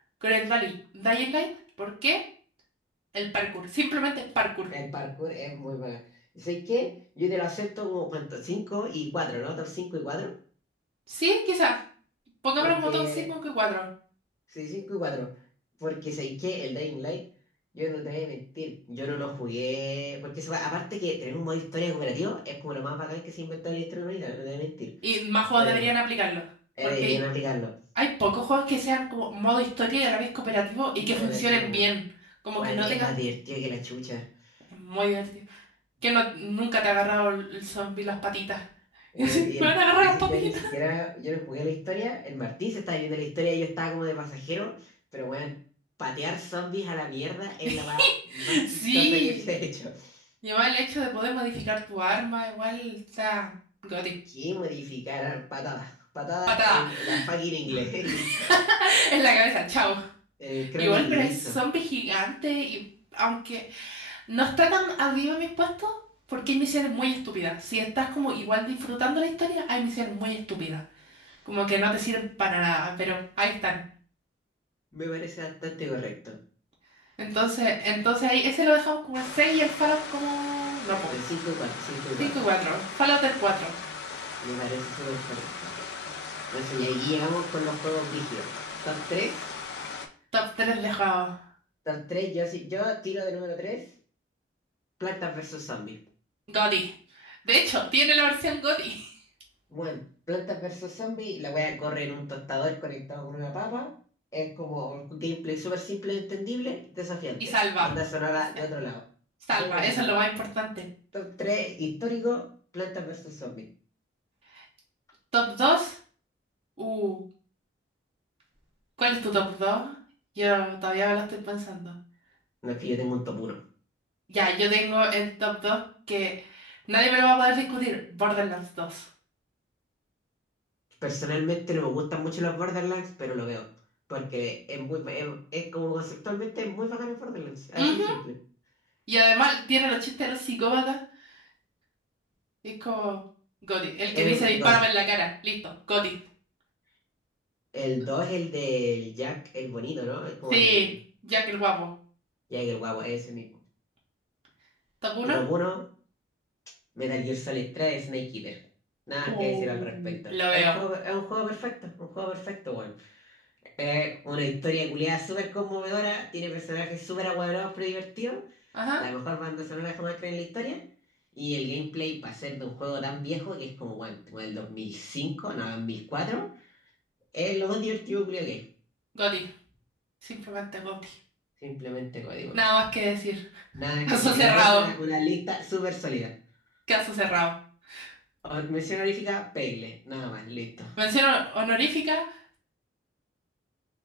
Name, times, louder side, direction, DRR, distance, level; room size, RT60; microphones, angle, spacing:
voice 1, 0.2-1.5 1.8-2.2 3.1-4.7 11.1-11.8 12.4-13.9 25.0-26.4 26.8-27.2 28.0-32.0 32.4-33.1 34.7-35.6 36.0-38.6 39.2-40.5 47.6-49.4 50.4-53.5 53.8-54.1 56.6-57.3 57.7-57.8 58.0-60.1 60.6-61.3 61.5-62.8 63.1-65.9 66.3-70.8 71.5-73.8 77.2-81.1 82.2-83.7 90.3-91.4 96.5-96.9 97.2-99.1 107.5-107.9 109.5-110.8 114.6-114.7 115.3-115.9 116.8-117.2 119.0-119.9 120.4-121.9 124.3-125.8 126.1-129.0 137.8-138.2 139.1-141.0 142.6-143.2 143.6-146.1 150.5-150.9 151.2-151.9 155.0-155.4 159.3-160.8 168.8-169.0 179.2-179.5 180.3-181.1 182.5-183.6 184.1-184.9 186.9-187.5 187.9-188.1 191.0-192.2, right 1 dB, 30° right, -3 dB, 0.6 m, -25 dB
voice 2, 4.7-6.0 6.3-10.3 12.6-13.3 14.5-15.3 15.8-17.2 17.7-24.9 25.6-25.9 26.8-27.7 30.9-31.8 32.6-34.2 39.1-39.7 40.0-45.5 46.0-48.1 48.3-50.2 54.3-58.5 60.4-61.5 74.9-76.4 80.9-82.4 84.4-85.7 86.1-88.5 88.8-89.5 91.9-93.8 95.0-96.0 99.7-100.0 100.3-103.9 104.3-107.6 107.8-109.0 109.5-110.2 111.1-112.4 112.7-113.7 122.6-123.6 131.0-133.6 134.1-138.3 144.1-144.8 147.7-150.9 152.5-153.5 155.2-155.8 157.0-158.6 159.1-163.4 163.8-168.4 169.0-170.8 171.4-176.4 177.3-178.6 181.6-182.6 183.8-186.3 188.5-191.0, left 2 dB, 15° left, -2 dB, 0.8 m, -32 dB
sound 1, 79.1-90.1, left 5 dB, 60° left, 0.4 m, -37 dB
3.4 x 2.2 x 3.3 m, 0.40 s
head